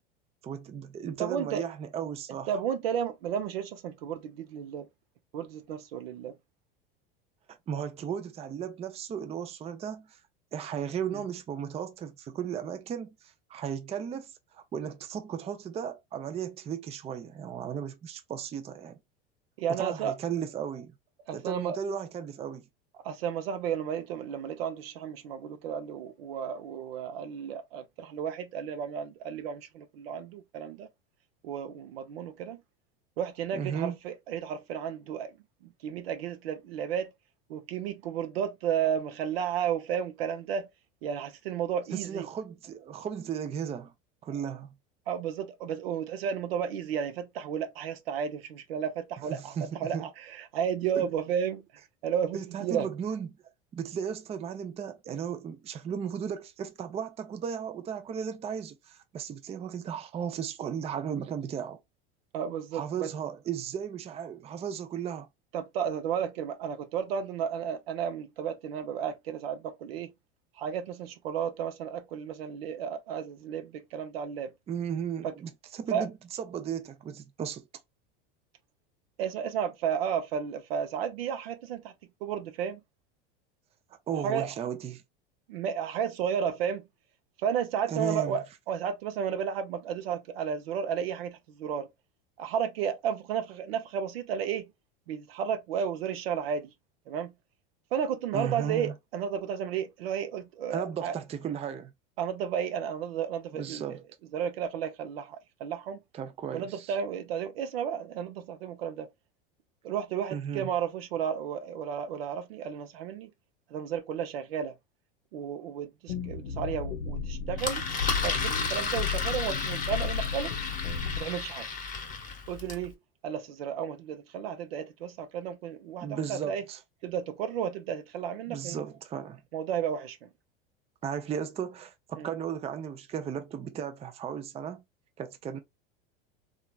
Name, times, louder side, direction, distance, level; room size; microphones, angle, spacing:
voice 1, 0.4-2.5 7.7-10.2 10.5-19.0 19.7-20.9 21.3-22.7 33.5-34.0 41.9-43.9 44.2-44.7 49.3-50.1 50.9-51.1 52.3-53.3 53.7-61.8 62.7-65.3 74.7-77.7 84.1-85.0 87.9-88.4 98.3-98.9 100.7-101.9 103.5-104.0 106.1-106.9 110.3-110.7 126.0-126.8 128.5-129.4 131.0-134.8 135.2-135.6, right 8 dB, 20° right, 0.4 m, -35 dB
voice 2, 1.2-1.6 2.5-4.9 5.3-6.4 11.1-11.2 19.6-20.1 21.3-21.8 23.0-30.9 31.4-32.6 33.2-37.1 37.5-40.7 41.0-42.3 45.1-51.6 52.0-52.9 62.3-63.1 65.5-70.1 70.6-74.5 75.2-75.3 75.9-76.1 79.2-81.9 82.2-82.8 84.2-84.5 85.5-86.9 87.4-91.9 92.4-94.7 95.1-96.7 97.1-97.3 97.9-101.1 102.2-104.0 104.3-106.0 106.5-109.1 109.8-113.3 113.7-114.7 115.3-117.9 118.2-120.6 121.2-121.7 122.5-122.9 123.2-126.6 127.0-128.9 129.5-130.3 132.2-132.3, right 8 dB, 80° right, 0.6 m, -33 dB
sound 1, 116.1-121.2, left 6 dB, 85° left, 0.6 m, -34 dB
Engine, 117.6-122.9, left 4 dB, 25° left, 0.9 m, -33 dB
2.8 x 2.4 x 2.3 m
hypercardioid pair, 95°, 30 cm